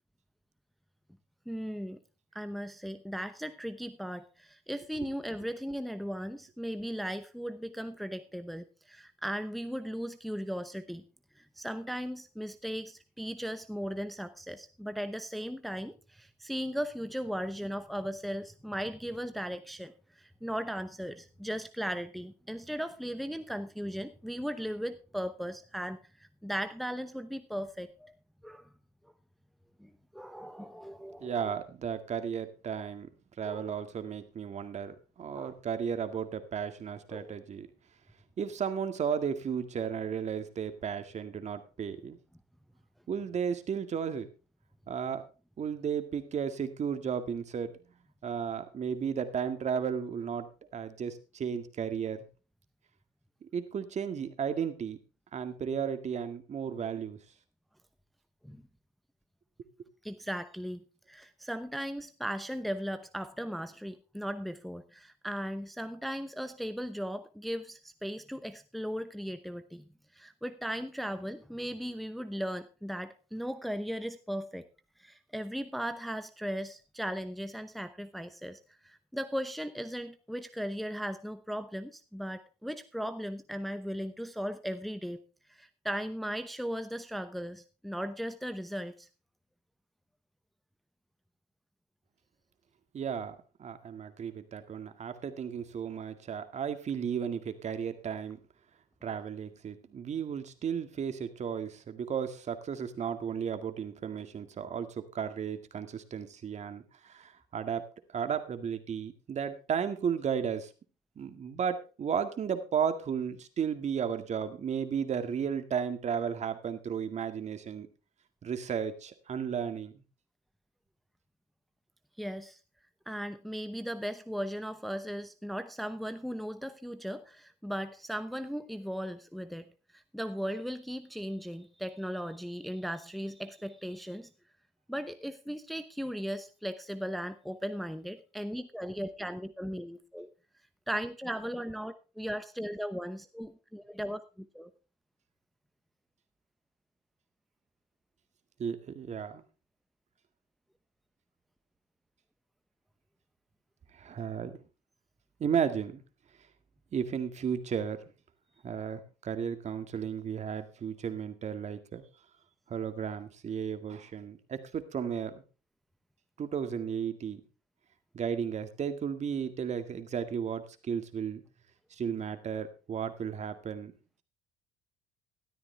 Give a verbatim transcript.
Hmm, I must say, that's the tricky part. If we knew everything in advance, maybe life would become predictable and we would lose curiosity. Sometimes mistakes teach us more than success, but at the same time, seeing a future version of ourselves might give us direction, not answers, just clarity. Instead of living in confusion, we would live with purpose, and that balance would be perfect. Yeah, the career time travel also make me wonder or career about a passion or strategy. If someone saw their future and realized their passion do not pay, will they still choose it? Uh, will they pick a secure job instead? Uh, maybe the time travel will not uh, just change career. It could change identity and priority and more values. Exactly. Sometimes passion develops after mastery, not before. And sometimes a stable job gives space to explore creativity. With time travel, maybe we would learn that no career is perfect. Every path has stress, challenges, and sacrifices. The question isn't which career has no problems, but which problems am I willing to solve every day? Time might show us the struggles, not just the results. Yeah, uh, I'm agree with that one. After thinking so much, uh, I feel even if a career time travel exit, we will still face a choice because success is not only about information, so also courage, consistency, and adapt adaptability. That time could guide us, M- but walking the path will still be our job. Maybe the real time travel happen through imagination, research, and learning. Yes, and maybe the best version of us is not someone who knows the future, but someone who evolves with it. The world will keep changing technology, industries, expectations. But if we stay curious, flexible, and open minded, any career can become meaningful. Time travel or not, we are still the ones who create our future. Y- Yeah. Uh, Imagine if in future uh, career counseling we had future mentor like uh, holograms, A I version, expert from uh, twenty eighty guiding us. They could be tell us exactly what skills will still matter, what will happen,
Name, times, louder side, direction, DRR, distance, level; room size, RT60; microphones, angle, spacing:
voice 1, 1.5-2.0 2.3-11.0 11.4-28.1 28.4-28.7 29.8-31.6 33.4-33.7 35.3-35.5 37.1-37.4 58.4-58.6 60.0-69.9 70.1-74.6 75.0-85.2 85.5-89.1 122.2-122.6 123.1-129.7 129.9-134.3 134.9-140.3 140.9-144.7, equal, ahead, 10 dB, 0.8 m, -37 dB
voice 2, 31.2-33.1 33.4-37.7 38.4-42.2 43.1-44.3 44.9-45.2 45.6-47.7 48.2-50.5 50.7-52.2 53.4-55.0 55.3-57.2 92.9-98.4 99.0-110.7 111.2-117.9 118.4-119.9 148.6-149.4 153.9-154.6 155.4-156.0 156.9-158.0 158.6-162.0 162.7-165.4 166.4-167.4 168.1-171.4 171.9-173.9, right 7 dB, 45° right, 9 dB, 2.0 m, -34 dB
13.5 x 12.5 x 3.4 m, 0.32 s
cardioid pair, 100°, 17 cm